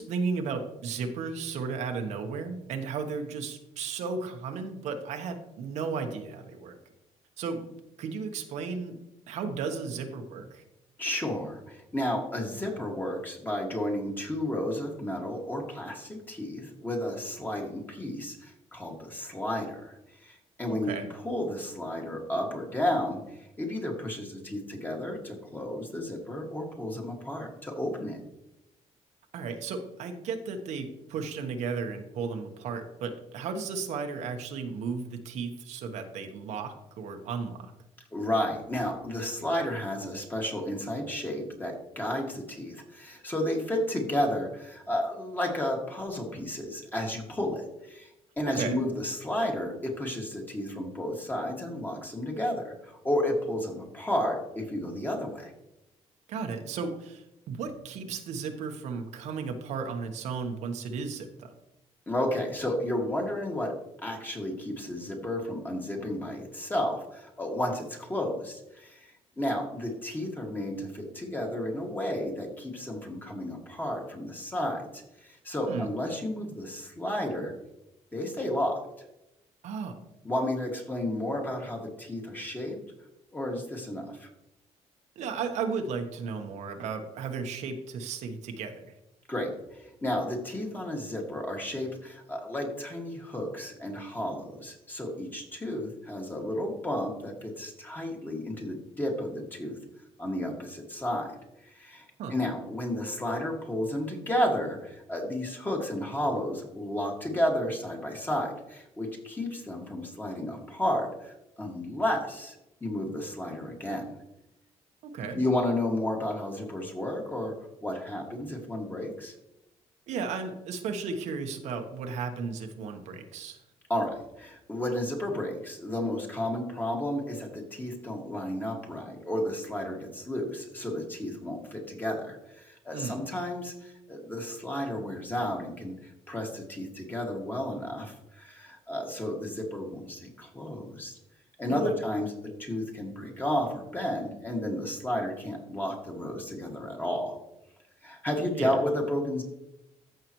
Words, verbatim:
Thinking about zippers sort of out of nowhere and how they're just so common, but I had no idea how they work. So, could you explain how does a zipper work? Sure. Now, a zipper works by joining two rows of metal or plastic teeth with a sliding piece called the slider. And when you Okay. pull the slider up or down, it either pushes the teeth together to close the zipper or pulls them apart to open it. All right, so I get that they push them together and pull them apart, but how does the slider actually move the teeth so that they lock or unlock? Right. Now, the slider has a special inside shape that guides the teeth, so they fit together uh, like uh, puzzle pieces as you pull it. And as you Okay. move the slider, it pushes the teeth from both sides and locks them together, or it pulls them apart if you go the other way. Got it. So, what keeps the zipper from coming apart on its own once it is zipped up? Okay, so you're wondering what actually keeps the zipper from unzipping by itself uh, once it's closed. Now, the teeth are made to fit together in a way that keeps them from coming apart from the sides. So, Hmm. unless you move the slider, they stay locked. Oh. Want me to explain more about how the teeth are shaped, or is this enough? Yeah, I, I would like to know more about how they're shaped to stay together. Great. Now, the teeth on a zipper are shaped uh, like tiny hooks and hollows. So each tooth has a little bump that fits tightly into the dip of the tooth on the opposite side. Huh. Now, when the slider pulls them together, uh, these hooks and hollows lock together side by side, which keeps them from sliding apart unless you move the slider again. Okay. You want to know more about how zippers work or what happens if one breaks? Yeah, I'm especially curious about what happens if one breaks. All right. When a zipper breaks, the most common problem is that the teeth don't line up right or the slider gets loose, so the teeth won't fit together. Uh, Hmm. Sometimes uh, the slider wears out and can press the teeth together well enough uh, so the zipper won't stay closed. And other Oh. times, the tooth can break off or bend, and then the slider can't lock the rows together at all. Have you dealt Yeah. with a broken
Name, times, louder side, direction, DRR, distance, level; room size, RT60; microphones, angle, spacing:
voice 1, 0.0-6.8 7.4-9.0 9.3-10.6 20.7-21.1 29.3-37.7 48.5-48.8 56.3-61.5 75.7-75.9 79.6-80.1 85.2-88.9 102.2-102.4 115.1-115.4 120.1-123.6 132.9-133.2 141.7-141.9 148.5-148.8, right 5 dB, 90° right, 4 dB, 1.1 m, -34 dB
voice 2, 11.0-19.9 20.2-21.0 21.2-23.2 23.6-28.2 38.1-48.1 48.4-55.5 62.1-63.7 64.0-69.1 69.4-77.5 78.1-78.8 80.2-82.8 83.3-84.3 89.3-99.8 100.2-101.3 101.6-102.0 102.3-112.6 112.8-114.1 115.4-117.6 117.8-119.3 123.9-135.9 136.3-141.2 141.6-147.4 148.0-149.4, left 1 dB, 15° left, 0 dB, 2.1 m, -32 dB
14.0 x 5.7 x 3.1 m, 0.89 s
cardioid pair, 120°, 12 cm